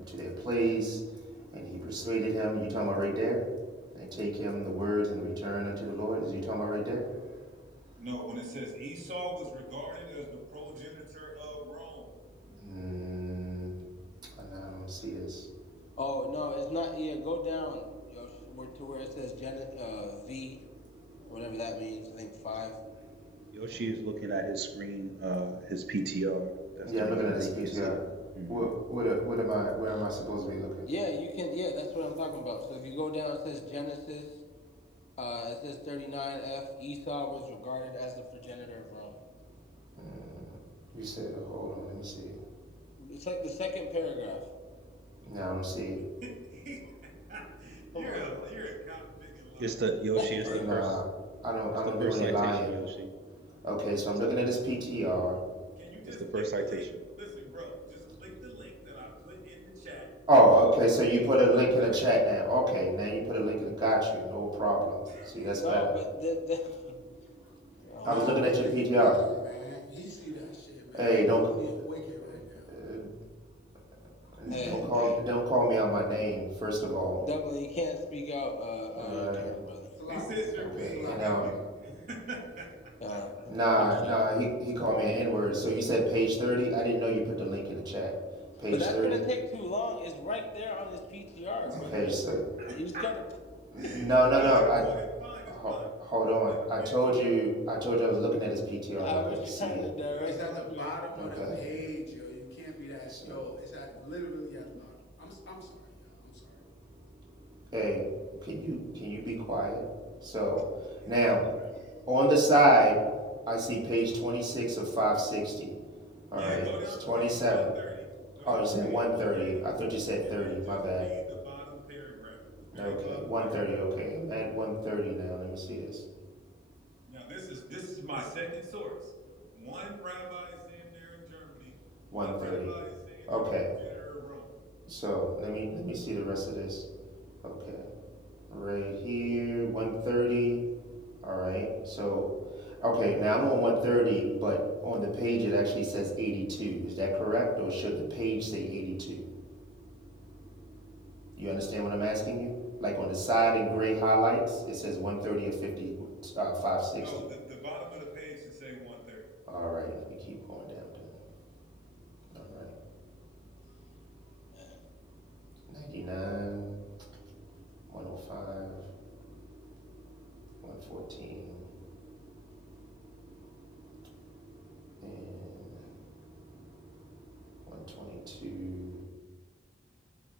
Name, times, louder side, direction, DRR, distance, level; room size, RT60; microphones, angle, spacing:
voice 1, 0.1-1.0 1.5-3.4 4.2-7.0 12.7-13.7 14.4-15.4 26.9-27.9 28.5-30.7 40.0-40.1 40.9-42.3 45.3-46.0 50.4-51.0 51.4-52.7 53.6-55.3 60.3-64.9 65.3-65.9 68.0-69.1 70.9-71.4 72.8-73.1 74.4-77.2 79.0-79.4 80.8-81.5 83.5-88.1 88.6-89.2 91.7-92.4 93.7-94.8 95.5-95.7 96.0-99.2 99.5-99.9 101.2-101.5 103.1-103.2 107.7-108.0 108.5-109.8 110.3-110.6 111.1-111.4 112.1-113.0 113.5-115.7 116.3-116.6 117.1-117.7 118.4-121.1 122.8-125.9 132.1-132.7 133.3-133.7 134.9-136.8 137.7-137.8 138.5-140.5 141.3-142.2 142.8-144.6 144.8-149.2 151.4-152.5 152.8-154.4 154.7-155.5 155.8-157.0 159.5-159.9 160.5-160.8 162.5-162.6 165.7-166.6 167.9-168.7 170.9-171.4 175.0-175.3 178.4-179.0, right 1 dB, 25° right, -3 dB, 1.4 m, -29 dB
voice 2, 8.0-12.1 46.2-49.8 55.8-56.8 57.1-60.1 60.5-60.8 61.0-62.0 65.1-65.6 68.1-68.2 74.4-74.9 80.1-81.5 81.8-82.7 83.1-83.2 83.7-83.8 91.6-91.8 92.3-93.1 93.8-95.9 96.5-97.3 100.1-100.7 101.6-101.9 111.0-111.1 111.8-111.9 116.3-118.1 118.4-119.6 120.2-123.8 127.1-129.1 129.5-131.8 132.1-134.4 151.5-151.8 156.9-159.2, right 1 dB, 45° right, 0 dB, 1.6 m, -42 dB
voice 3, 16.0-20.6 21.2-22.7 30.9-34.3 35.2-39.1 43.0-44.4 47.9-48.2 50.2-50.6 65.5-67.0 67.8-68.2 74.5-75.2 76.8-79.9 83.0-84.3 88.7-92.1 92.7-93.1 98.9-100.9 164.5-164.8, left 2 dB, 40° left, 4 dB, 0.6 m, -36 dB
voice 4, 23.5-26.5 26.8-28.0 28.3-28.7 49.6-50.4 50.7-51.0 52.0-53.1 56.1-57.0, right 3 dB, 65° right, 7 dB, 0.5 m, -34 dB
voice 5, 67.3-72.7 74.2-74.4 80.0-80.3 80.6-80.7 81.0-81.2 100.3-106.6, equal, 85° left, 0 dB, 1.6 m, -41 dB
10.5 x 3.8 x 3.1 m, 1.5 s
head